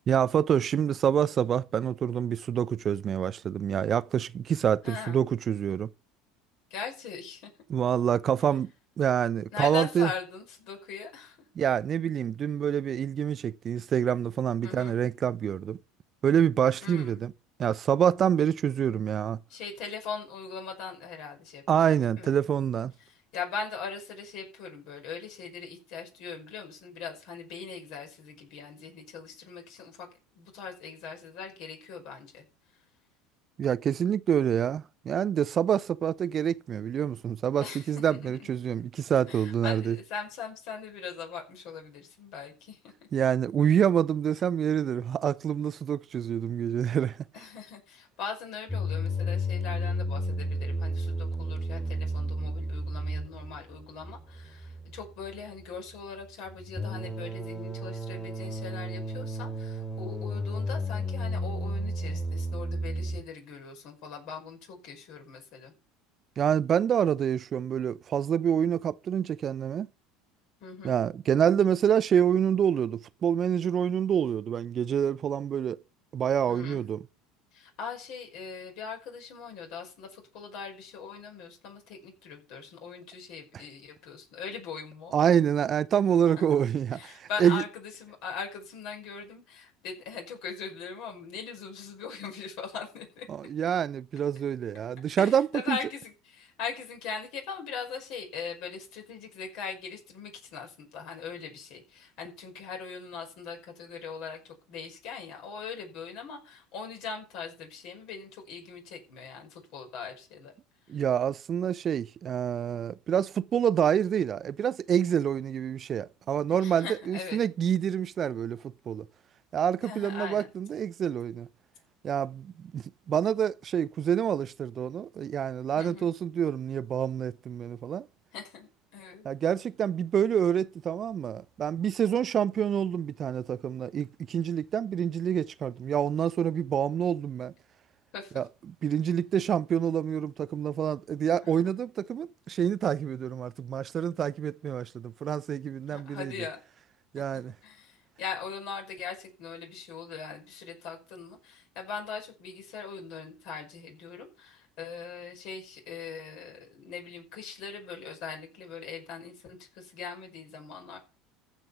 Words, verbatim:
Ya Fatoş, şimdi sabah sabah ben oturdum bir sudoku çözmeye başladım ya. Yaklaşık iki saattir Ha, sudoku çözüyorum. gerçek. Vallahi kafam yani Nereden kahvaltı sardın Sudoku'yu? ya ne bileyim, dün böyle bir ilgimi çekti. Instagram'da falan Hı bir tane hı. reklam gördüm. Böyle bir başlayayım Hmm. dedim. Ya sabahtan beri çözüyorum ya. Şey telefon uygulamadan herhalde şey yapıyorsun Aynen, değil mi? telefondan. Ya ben de ara sıra şey yapıyorum böyle. Öyle şeylere ihtiyaç duyuyorum biliyor musun? Biraz hani beyin egzersizi gibi yani zihni çalıştırmak için ufak bu tarz egzersizler gerekiyor bence. Ya kesinlikle öyle ya. Yani de sabah sabah da gerekmiyor, biliyor musun? Sabah sekizden beri çözüyorum. iki saat oldu neredeyse. Hadi sen sen sen de biraz abartmış olabilirsin belki. Yani uyuyamadım desem yeridir. Aklımda sudoku çözüyordum geceleri. Bazen öyle oluyor. Mesela şeylerden de bahsedebilirim. Hani sudoku olur ya telefonda mobil uygulama ya da normal uygulama. Çok böyle hani görsel olarak çarpıcı ya da hani böyle zihnini çalıştırabileceğin şeyler yapıyorsan o uyuduğunda sanki hani o oyun içerisindesin. Orada belli şeyleri görüyorsun falan. Ben bunu çok yaşıyorum mesela. Yani ben de arada yaşıyorum böyle fazla bir oyuna kaptırınca kendimi. Hı hı. Ya genelde mesela şey oyununda oluyordu. Futbol Manager oyununda oluyordu. Ben geceleri falan böyle bayağı Hı. oynuyordum. Aa şey e, bir arkadaşım oynuyordu. Aslında futbola dair bir şey oynamıyorsun ama teknik direktörsün. Oyuncu şey e, yapıyorsun. Öyle bir oyun mu o? Aynen, yani tam olarak o oyun ya. Ben El, arkadaşım arkadaşımdan gördüm. Dedi, çok özür dilerim ama ne lüzumsuz bir oyunmuş falan dedi. yani biraz öyle ya. Dışarıdan Tabii bakınca herkesin herkesin kendi keyfi ama biraz da şey e, böyle stratejik zekayı geliştirmek için aslında hani öyle bir şey. Hani çünkü her oyunun aslında kategori olarak çok değişken ya. O öyle bir oyun ama oynayacağım tarzda bir şey mi? Benim çok ilgimi çekmiyor yani futbola dair şeyler. ya aslında şey eee, biraz futbola dair değil ha. E, Biraz Excel oyunu gibi bir şey. Ama normalde üstüne Evet. giydirmişler böyle futbolu. Ya arka planına Aynen. baktığında Excel oyunu. Ya bana da şey kuzenim alıştırdı onu. Yani Hı lanet hı. olsun diyorum, niye bağımlı ettin beni falan. Evet. Ya gerçekten bir böyle öğretti, tamam mı? Ben bir sezon şampiyon oldum bir tane takımla. İlk, ikinci ligden birinci lige çıkardım. Ya ondan sonra bir bağımlı oldum ben. Ya birinci ligde şampiyon olamıyorum takımla falan. E, Ya oynadığım takımın şeyini takip ediyorum artık. Maçlarını takip etmeye başladım. Fransa ekibinden Hadi biriydi. ya. Yani Yani oyunlarda gerçekten öyle bir şey oluyor yani bir süre taktın mı? Ya ben daha çok bilgisayar oyunlarını tercih ediyorum. Ee, şey e, ne bileyim kışları böyle özellikle böyle evden insanın çıkası gelmediği zamanlar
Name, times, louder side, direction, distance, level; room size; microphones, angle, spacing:
voice 1, 0.1-5.9 7.7-8.7 9.0-10.1 11.6-15.8 16.2-17.3 17.6-19.4 21.7-22.9 33.6-40.0 43.1-47.2 66.4-69.9 70.8-75.8 76.1-77.0 83.5-83.6 85.1-87.6 93.3-95.8 110.9-119.1 119.5-121.5 122.0-128.1 129.2-137.5 138.3-146.3 147.1-147.5, right 9 dB, 40° right, 0.7 m, -27 dB
voice 2, 4.8-5.2 6.7-7.5 9.5-11.4 14.6-14.9 16.8-17.2 19.5-21.6 21.9-22.3 23.3-30.1 30.4-32.4 37.6-37.8 38.1-38.5 39.3-42.9 47.3-65.7 70.6-70.9 76.5-76.8 77.5-85.1 86.9-93.3 95.2-110.5 116.5-117.4 119.8-120.5 125.7-126.1 128.3-129.2 138.1-138.3 141.4-141.5 145.9-146.6 147.2-161.0, left 6 dB, 60° left, 5.5 m, -40 dB
sound 1, 48.7-63.2, equal, 10° left, 2.8 m, -33 dB
14.5 x 6.0 x 7.0 m
hypercardioid pair, 75°, 0 cm